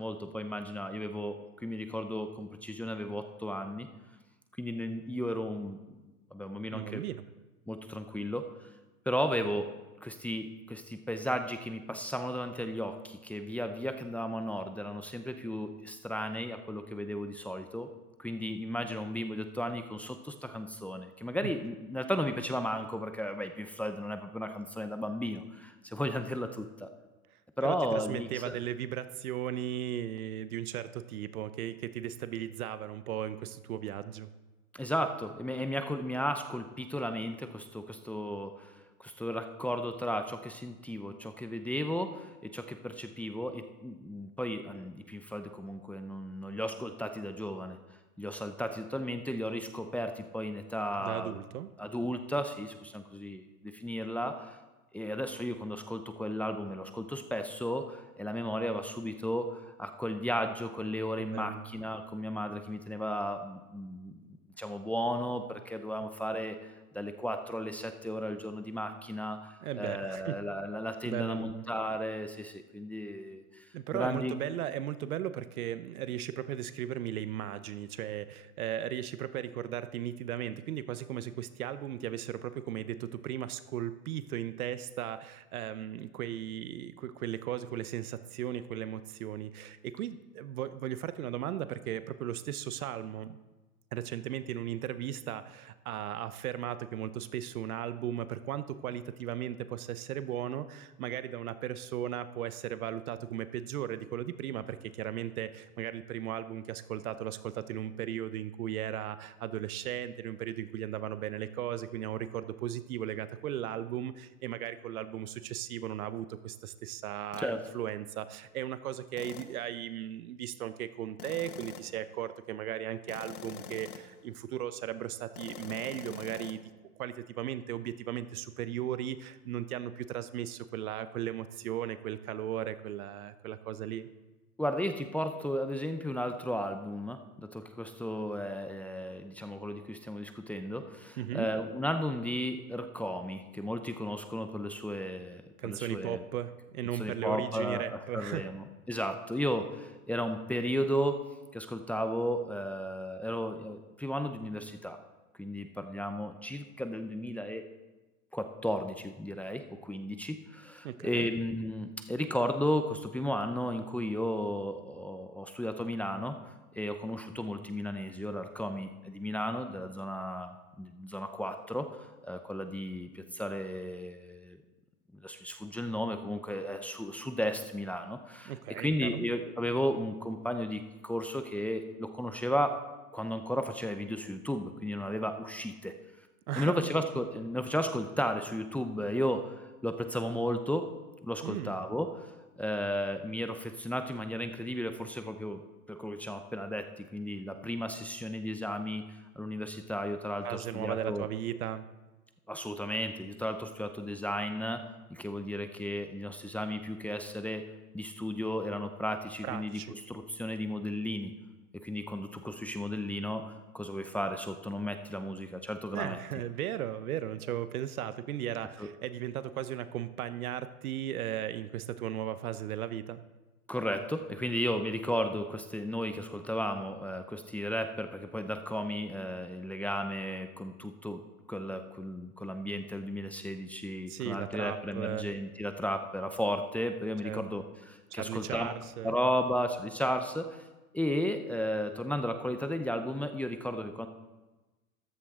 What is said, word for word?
molto, poi immagina, io avevo, qui mi ricordo con precisione, avevo otto anni, quindi nel, io ero un, vabbè, un bambino un anche bambino. molto tranquillo, però avevo questi, questi paesaggi che mi passavano davanti agli occhi, che via via che andavamo a nord erano sempre più estranei a quello che vedevo di solito. Quindi immagino un bimbo di otto anni con sotto sta canzone, che magari in realtà non mi piaceva manco, perché beh, Pink Floyd non è proprio una canzone da bambino, se vogliamo dirla tutta. Però ti Però trasmetteva all'inizio, delle vibrazioni di un certo tipo che, che ti destabilizzavano un po' in questo tuo viaggio. esatto, e mi, e mi ha, col- mi ha scolpito la mente questo, questo, questo raccordo tra ciò che sentivo, ciò che vedevo e ciò che percepivo. E mm, poi eh, i Pink Floyd comunque non, non li ho ascoltati da giovane, li ho saltati totalmente, li ho riscoperti poi in Da età adulto? adulta, sì, se possiamo così definirla. E adesso io quando ascolto quell'album, e lo ascolto spesso, e la memoria va subito a quel viaggio, quelle ore in Bello. macchina con mia madre che mi teneva, mm, diciamo, buono, perché dovevamo fare dalle quattro alle sette ore al giorno di macchina, Eh beh, eh, la, la- la tenda da bello. montare, sì sì, quindi Però è molto grandi. bella, è molto bello perché riesci proprio a descrivermi le immagini, cioè eh, riesci proprio a ricordarti nitidamente, quindi è quasi come se questi album ti avessero proprio, come hai detto tu prima, scolpito in testa ehm, quei- que- quelle cose, quelle sensazioni, quelle emozioni. E qui vo- voglio farti una domanda perché proprio lo stesso Salmo recentemente in un'intervista ha affermato che molto spesso un album, per quanto qualitativamente possa essere buono, magari da una persona può essere valutato come peggiore di quello di prima, perché chiaramente magari il primo album che ha ascoltato l'ha ascoltato in un periodo in cui era adolescente, in un periodo in cui gli andavano bene le cose, quindi ha un ricordo positivo legato a quell'album, e magari con l'album successivo non ha avuto questa stessa Certo. influenza. È una cosa che hai, hai mh, visto anche con te, quindi ti sei accorto che magari anche album che in futuro sarebbero stati meglio, magari di- qualitativamente, obiettivamente superiori, non ti hanno più trasmesso quella, quell'emozione, quel calore, quella, quella cosa lì? Guarda, io ti porto ad esempio un altro album, dato che questo è, è, diciamo, quello di cui stiamo discutendo, Mhm. eh, un album di Rkomi, che molti conoscono per le sue, per le Canzoni sue pop e non canzoni per le pop origini a rap. Sanremo. Esatto, io era un periodo che ascoltavo, eh, ero il primo anno di università, quindi parliamo circa del duemilaquattordici direi, o quindici. Ok. E, mh, e ricordo questo primo anno in cui io ho, ho studiato a Milano e ho conosciuto molti milanesi. Ora Rkomi è di Milano, della zona, zona quattro, eh, quella di Piazzale, adesso mi sfugge il nome, comunque è su- sud-est Milano. E Ok, quindi chiaro. io avevo un compagno di corso che lo conosceva quando ancora faceva i video su YouTube, quindi non aveva uscite. E me lo faceva, ascol- me lo faceva ascoltare su YouTube. Io lo apprezzavo molto, lo Mm. ascoltavo, eh, mi ero affezionato in maniera incredibile, forse proprio per quello che ci siamo appena detti, quindi la prima sessione di esami all'università. Io tra l'altro ho Fase nuova della tua studiato, vita. assolutamente, io tra l'altro ho studiato design, il che vuol dire che i nostri esami, più che essere di studio, erano pratici, quindi di Pratici. costruzione di modellini. E quindi quando tu costruisci un modellino, cosa vuoi fare sotto? Non metti la musica, certo che la metti. Eh, è vero, è vero, non ci avevo pensato. Quindi era, Ecco. è diventato quasi un accompagnarti eh, in questa tua nuova fase della vita. Corretto, e quindi io mi ricordo queste, noi che ascoltavamo eh, questi rapper, perché poi da Rkomi eh, il legame con tutto quel, quel- con l'ambiente del duemilasedici, Sì, con la altri rapper trap, emergenti, la trap era forte, perché io mi certo. ricordo che Charlie ascoltavamo Charles. questa roba, Charlie Charles, e eh, tornando alla qualità degli album, io ricordo che quando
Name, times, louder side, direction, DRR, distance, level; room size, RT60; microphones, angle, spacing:
voice 1, 0.0-3.9 4.6-5.8 6.3-7.0 7.7-8.7 9.1-9.7 10.0-17.9 18.2-26.9 27.6-28.6 34.7-47.8 48.2-51.4 51.8-54.6 54.9-73.7 73.9-74.3 117.4-117.6 134.6-146.3 146.9-151.2 151.5-155.0 155.4-157.6 158.3-174.6 175.1-182.8 183.1-185.9 186.5-190.9 191.2-201.3 202.5-204.8 205.1-207.7 207.9-211.3 211.8-216.2 218.8-218.9 223.7-231.2 231.5-238.7 239.0-240.6 240.9-244.1, equal, 5° left, 6 dB, 0.6 m, -34 dB
voice 2, 6.7-7.3 21.4-21.5 27.6-34.3 51.0-51.7 61.2-61.7 69.6-70.4 71.0-71.6 73.7-93.4 93.9-126.6 127.0-134.1 141.2-141.5 145.6-148.4 160.8-161.3 178.5-179.3 186.5-186.9 191.4-191.7 200.4-201.9 209.4-209.9 215.9-223.2 234.1-235.3 237.2-237.4 238.1-239.1, right 11 dB, 80° right, 13 dB, 0.9 m, -36 dB
sound 1, 117.3-117.5 119.2-119.6 121.2-122.0 123.1-124.2 125.4-126.6, left 10 dB, 85° left, 1.0 m, -45 dB
14.0 x 13.0 x 3.7 m, 1.1 s
hypercardioid pair, 120°, 43 cm